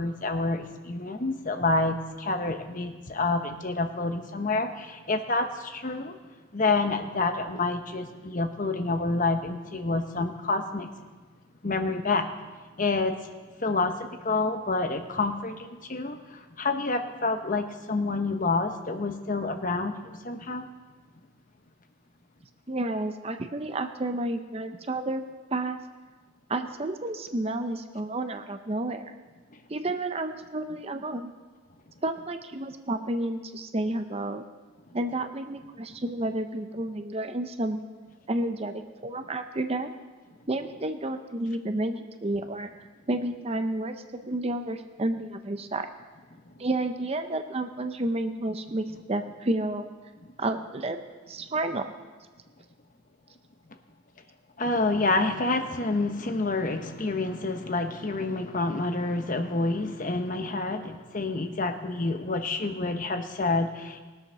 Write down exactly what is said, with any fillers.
our experience, like scattered bits of data floating somewhere. If that's true, then that might just be uploading our life into uh, some cosmic memory bank. It's philosophical but comforting too. Have you ever felt like someone you lost was still around somehow? Yes, actually, after my grandfather passed, I sometimes smell his cologne out of nowhere, even when I was totally alone. It felt like he was popping in to say hello, and that made me question whether people linger in some energetic form after death. Maybe they don't leave immediately, or maybe time works differently on the, on the other side. The idea that loved ones remain close makes death feel a less final. Oh, yeah, I've had some similar experiences like hearing my grandmother's voice in my head saying exactly what she would have said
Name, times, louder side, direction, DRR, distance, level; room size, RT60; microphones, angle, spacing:
voice 1, 0.0-6.1 6.5-10.9 11.6-12.3 12.8-13.1 13.6-19.9 20.2-20.7 54.6-64.0, left 3 dB, 40° left, 7 dB, 0.9 m, -28 dB
voice 2, 22.7-25.2 25.5-25.8 26.5-29.1 29.7-31.3 32.0-34.4 34.9-37.8 38.3-39.9 40.5-42.7 43.1-43.9 44.3-45.9 46.6-49.9 50.4-51.0 51.3-51.9, right 2 dB, 30° right, 8 dB, 0.6 m, -30 dB
20.0 x 7.8 x 6.3 m, 1.4 s
head